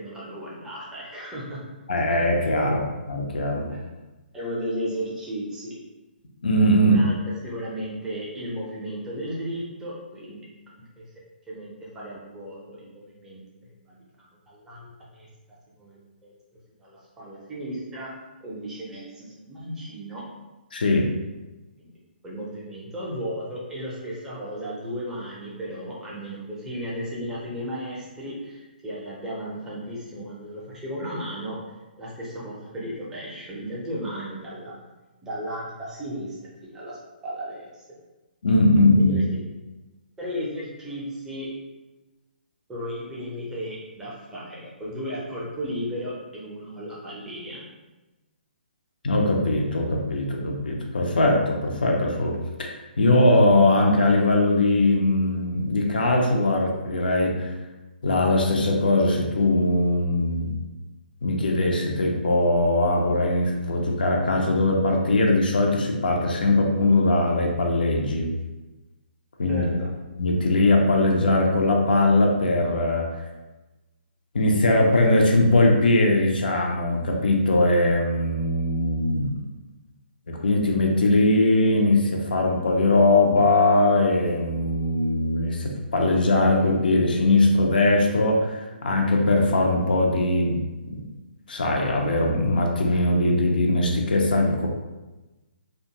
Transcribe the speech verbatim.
É, chiaro, è chiaro. È uno degli esercizi. Mh-mh. Un'altra sicuramente il movimento del dritto, quindi anche semplicemente fare a vuoto il movimento che va diciamo dall'anca destra si muove il destro fino alla spalla sinistra o viceversa sul mancino. Sì. Quindi quel movimento a vuoto e la stessa cosa a due mani però, almeno così mi hanno insegnato i miei maestri, si arrabbiavano tantissimo quando solo facevo una mano, la stessa cosa per il rovescio, quindi a due mani dalla dall'anca sinistra fino alla spalla destra. Mh, mh, Quindi mh. questi tre esercizi sono i primi tre da fare, ecco, due a corpo libero e uno con la pallina. Ho capito, ho capito, ho capito. Perfetto, perfetto, assolut io anche a livello di mhmm, di calcio, guarda, ti direi la la stessa cosa. Se tu, mhmm, mi chiedessi tipo: "Ah, vorrei iniz vo giocare a calcio, dove partire?" Di solito si parte sempre appunto da dai palleggi. Quindi Certo. metti lì a palleggiare con la palla per iniziare a prenderci un po' il piede, diciamo, capito? Ehm, e quindi ti metti lì, inizi a fare un po' di roba, e, mm, inizi a palleggiare coi piedi sinistro, destro, anche per fare un po' di, sai, avere un attimino di, di dimestichezza anche co-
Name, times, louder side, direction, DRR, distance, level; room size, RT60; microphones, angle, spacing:
voice 1, 0.0-1.6 2.6-2.9 3.7-4.0 4.3-5.8 6.8-11.1 11.5-13.4 13.9-14.0 14.5-14.9 15.1-15.3 15.8-16.3 16.8-18.1 18.4-20.2 21.8-21.9 22.2-31.6 32.0-34.8 35.2-37.0 37.2-37.8 39.0-39.2 40.2-41.5 42.7-47.6 69.5-69.9, equal, 10° right, -6 dB, 0.5 m, -35 dB
voice 2, 1.9-2.8 3.1-3.7 6.4-7.0 20.7-21.1 38.4-39.2 49.0-57.5 58.0-60.5 61.2-68.3 69.4-69.7 70.2-73.0 74.3-79.4 80.3-90.6 90.9-91.0 91.5-94.7, left 2 dB, 60° left, 0 dB, 0.5 m, -21 dB
2.4 x 2.2 x 2.8 m, 1.1 s
figure-of-eight pair, 130°, 5 cm